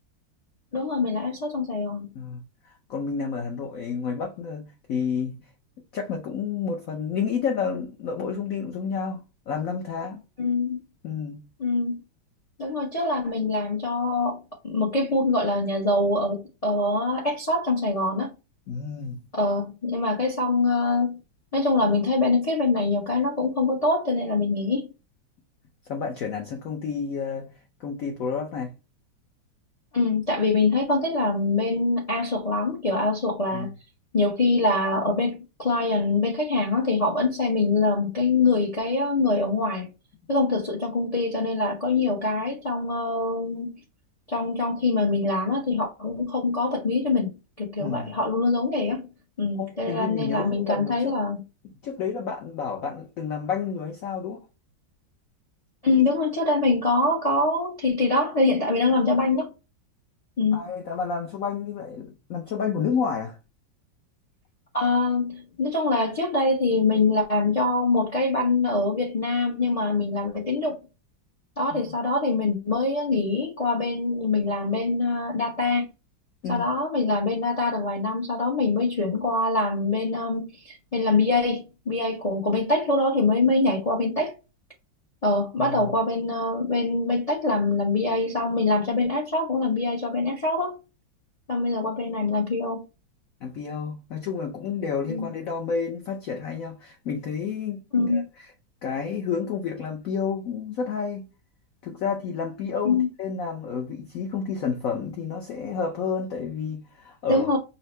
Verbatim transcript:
Đúng rồi, mình là em sống trong Sài Gòn. Ờ, còn mình nằm ở Hà Nội ngoài Bắc nữa, thì chắc là cũng một phần, nhưng ít nhất là nội bộ công ty cũng giống nhau, làm năm tháng. Ừ. Ừ. Ừ. Đúng rồi, trước là mình làm cho một cái pool gọi là nhà giàu ở ở Ed Shop trong Sài Gòn á. Ừ. Ờ, nhưng mà cái xong ờ, nói chung là mình thấy benefit bên này nhiều cái nó cũng không có tốt cho nên là mình nghỉ. Xong bạn chuyển hẳn sang công ty ờ, công ty product này. Ừ, tại vì mình thấy con thích làm bên outsource lắm, kiểu outsource Ừ. là nhiều khi là ở bên client, bên khách hàng á, thì họ vẫn xem mình là một cái người cái người ở ngoài chứ không thực sự trong công ty, cho nên là có nhiều cái trong ờ, trong trong khi mà mình làm á, thì họ cũng không có bật mí cho mình, kiểu Ừ. kiểu vậy, họ luôn luôn giống vậy á. Ừ, cho nên Hình là, như mình nên nhớ là không mình cảm nhầm, thấy trước là trước đấy là bạn bảo bạn từng làm banh rồi hay sao đúng không? ừ, đúng rồi, trước đây mình có có thì thì đó, thì hiện tại mình đang làm cho banh đó. Ừ. Ai tại bạn làm cho banh như vậy, làm cho banh của nước ngoài à? Ờ, nói chung là trước đây thì mình làm cho một cái banh ở Việt Nam nhưng mà mình làm về tín dụng đó, thì sau đó thì mình mới nghỉ qua bên, mình làm bên ờ, data. Ừ. Sau đó mình làm bên data được vài năm, sau đó mình mới chuyển qua làm bên um, bên làm bê a bê a của của bên tech, lúc đó thì mới mới nhảy qua bên tech. Ờ, Ừ. bắt đầu qua bên ờ, bên bên tech làm làm bê a, xong mình làm cho bên app shop, cũng làm bê a cho bên app shop đó, xong bây giờ qua bên này mình làm pê ô. em pê ô nói chung là cũng đều liên quan đến domain phát triển hay nhau. Mình thấy Ừ. cái hướng công việc làm pê ô cũng rất hay. Thực ra thì làm pê ô Ừ. thì nên làm ở vị trí công ty sản phẩm thì nó sẽ hợp hơn, tại vì ở Đúng rồi.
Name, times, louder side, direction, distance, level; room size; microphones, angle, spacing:
voice 1, 0.7-2.1 10.4-10.8 11.6-12.0 12.6-14.4 14.6-18.3 19.3-21.2 21.5-24.9 29.9-33.7 34.1-39.9 40.3-43.7 44.3-49.1 49.4-51.4 55.8-59.5 60.4-60.7 64.7-70.8 71.6-75.8 76.5-84.3 85.2-90.8 91.5-92.8 95.1-95.3 97.9-98.2 102.8-103.1 107.3-107.6, left 3 dB, 45° left, 0.4 m, -24 dB
voice 2, 2.9-5.4 5.9-10.2 11.0-11.4 18.7-19.2 25.9-27.5 27.8-28.7 33.5-33.7 47.8-48.1 49.6-51.1 51.6-54.4 60.5-63.4 71.7-71.8 76.4-76.7 85.6-85.9 93.4-98.2 98.8-101.3 101.8-107.5, left 6 dB, 60° left, 0.9 m, -30 dB
5.5 x 2.1 x 3.2 m
omnidirectional pair, 2.1 m